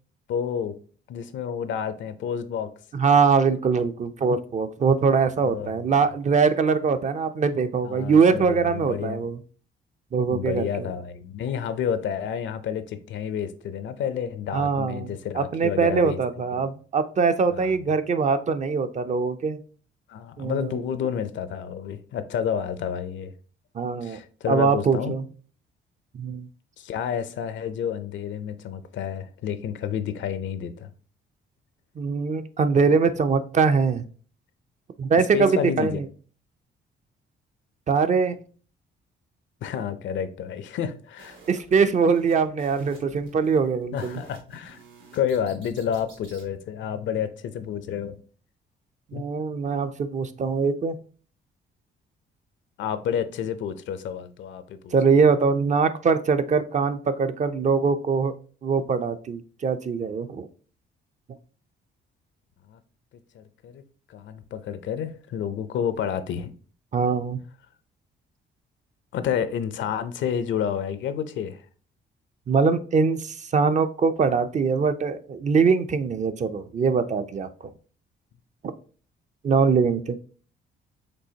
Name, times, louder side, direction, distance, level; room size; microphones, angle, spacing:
voice 1, 0.3-0.7 1.1-2.7 5.4-5.9 7.8-9.2 10.3-16.2 16.5-16.6 17.5-17.9 20.1-23.3 24.0-25.1 26.8-30.9 35.3-36.0 39.6-41.4 43.9-44.8 45.1-48.2 49.1-49.3 52.8-54.9 62.7-62.8 63.3-63.8 64.1-66.5 69.1-71.6, left 8 dB, 70° left, 0.5 m, -30 dB
voice 2, 2.9-9.4 10.1-10.9 14.5-15.1 15.3-19.6 20.4-20.8 23.7-24.2 24.5-25.2 26.1-26.5 32.0-34.1 35.0-36.1 37.9-38.4 41.5-44.2 49.1-51.0 54.9-58.3 58.6-60.5 66.9-67.4 72.5-77.5 79.4-80.2, right 5 dB, 35° right, 0.5 m, -22 dB
sound 1, 41.2-46.5, right 2 dB, 75° right, 1.7 m, -51 dB
5.3 x 3.5 x 2.8 m
cardioid pair, 90°, 20 cm